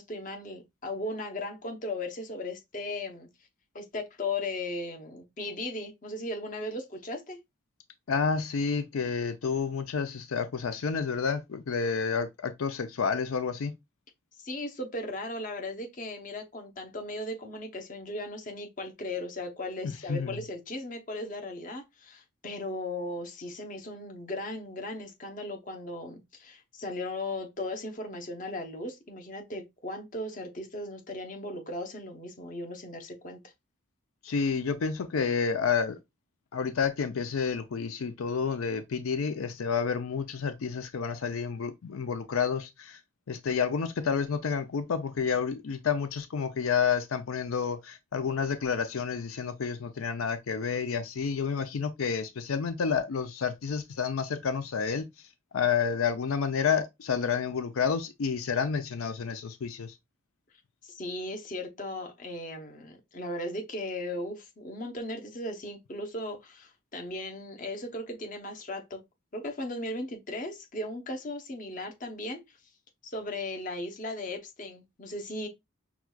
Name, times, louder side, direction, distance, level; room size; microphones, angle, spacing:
voice 1, 0.0-3.3 3.7-7.4 14.4-33.4 60.8-69.0 69.3-72.4 73.0-75.5, left 1 dB, 40° left, 0.7 m, -37 dB
voice 2, 8.1-13.7 19.8-20.4 34.2-36.0 36.5-43.0 43.3-55.1 55.5-59.9, left 6 dB, 85° left, 0.5 m, -30 dB
5.8 x 2.3 x 2.3 m
head